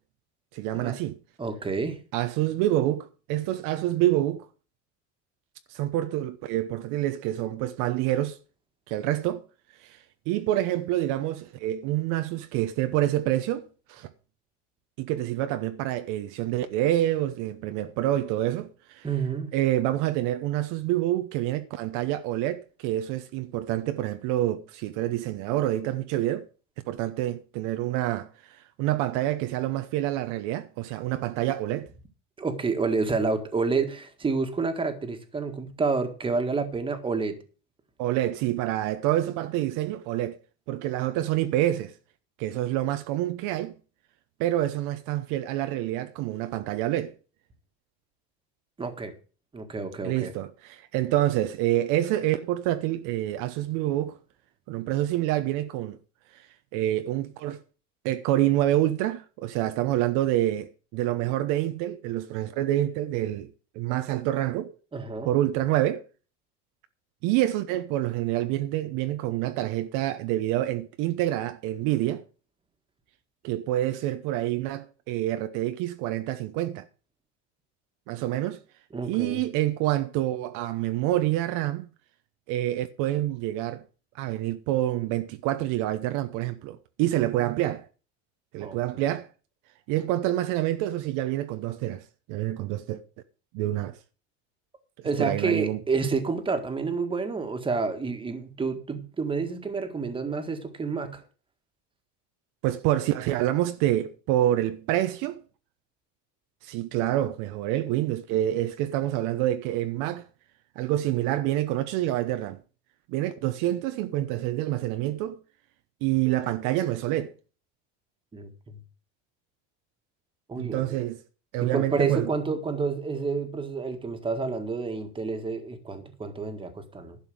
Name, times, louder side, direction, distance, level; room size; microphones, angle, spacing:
voice 1, 0.5-1.1 2.1-4.5 5.7-8.4 8.9-9.4 9.8-10.0 10.3-14.1 15.0-19.1 19.5-26.5 26.9-31.9 38.0-40.4 40.7-41.9 42.4-43.7 44.4-47.1 50.0-54.2 54.7-56.0 56.3-56.5 56.7-57.6 58.0-63.5 63.7-64.7 65.3-66.1 67.2-72.2 73.4-76.8 78.1-78.6 79.1-81.9 82.5-83.8 84.2-87.9 88.5-89.3 89.9-93.0 93.5-94.0 95.2-95.8 102.6-105.4 106.6-110.3 110.8-112.6 113.1-115.4 116.0-117.3 120.6-121.2 121.5-122.3, right 14 dB, 65° right, 0.9 m, -27 dB
voice 2, 1.4-2.0 19.0-19.5 32.4-37.4 48.8-49.1 49.5-50.3 64.9-65.3 78.9-79.4 87.2-87.6 88.6-89.0 95.0-101.2 118.3-118.8 120.5-121.0 121.6-127.2, right 4 dB, 15° right, 1.7 m, -29 dB
11.5 x 5.5 x 7.7 m
cardioid pair, 140°, 34 cm